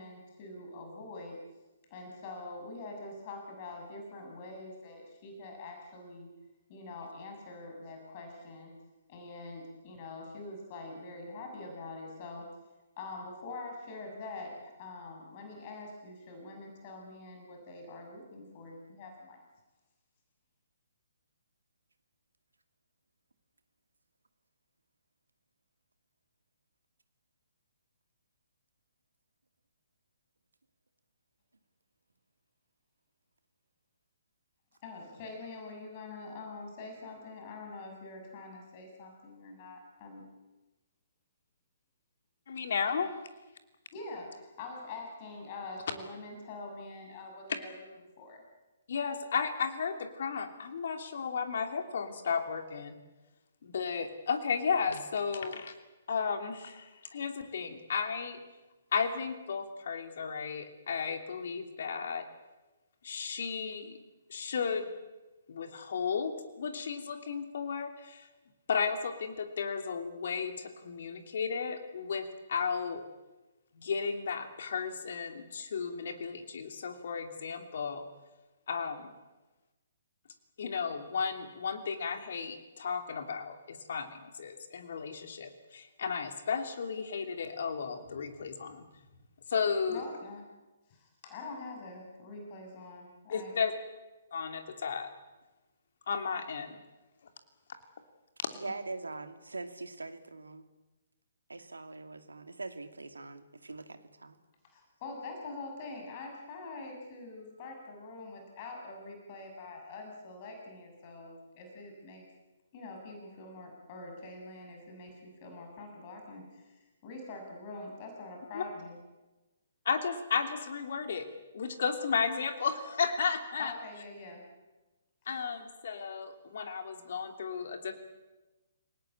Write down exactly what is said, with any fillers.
to avoid. And so we had just talked about different ways that she could actually, you know, answer that question. And, you know, she was like very happy about it. So um, before I share that, um, let me ask you, should women tell men what they are looking for? You have the mic. Oh, Shaylin, were you gonna um say something? I don't know if you're trying to say something or not. Um, Hear me now? yeah, I was asking, uh, should women tell men uh, what they're looking for? Yes, I, I heard the prompt. I'm not sure why my headphones stopped working. But okay, yeah, so um here's the thing. I I think both parties are right. I believe that she should withhold what she's looking for, but I also think that there's a way to communicate it without getting that person to manipulate you. So for example, um, you know, one one thing I hate talking about is finances and relationship. And I especially hated it. Oh well, the replay's on. No, it's So not. I don't have the replays on. it I says on at the top on my end. Yeah, it is on. Since you started the room, I saw it was on. It says replays on if you look at the top. Well, that's the whole thing. I tried to start the room without a replay by unselecting it. So if it makes, you know, people feel more, or Jalen, if it makes you feel more comfortable, I can restart the room. That's not a problem. I just I just reword it, which goes to my example. Okay, yeah, yeah. um, so when I was going through a diff-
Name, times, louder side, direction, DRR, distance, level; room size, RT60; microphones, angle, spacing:
voice 1, 0.0-1.4 1.9-6.3 6.7-8.7 9.1-12.5 13.0-19.4 34.8-40.2 43.9-47.8 48.2-48.4 89.9-90.4 91.2-93.5 104.7-112.2 112.7-116.4 117.0-119.0 123.6-124.4, left 3 dB, 35° left, 2 dB, 7.1 m, -44 dB
voice 2, 42.5-43.1 48.9-52.9 53.6-55.7 56.1-58.4 58.9-62.3 63.0-64.0 64.3-64.9 65.5-68.3 68.7-73.0 73.7-78.0 78.7-79.1 80.6-88.9 89.5-90.0 93.3-93.7 94.3-95.1 96.1-96.8 98.5-98.6 118.5-118.6 119.8-121.3 121.5-123.7 125.3-127.9, left 6 dB, 50° left, 7 dB, 2.8 m, -34 dB
voice 3, 98.6-100.6 101.5-104.4, right 3 dB, 70° right, 9 dB, 2.3 m, -42 dB
28.5 x 18.5 x 8.7 m, 1.1 s
figure-of-eight pair, 130°, 0 cm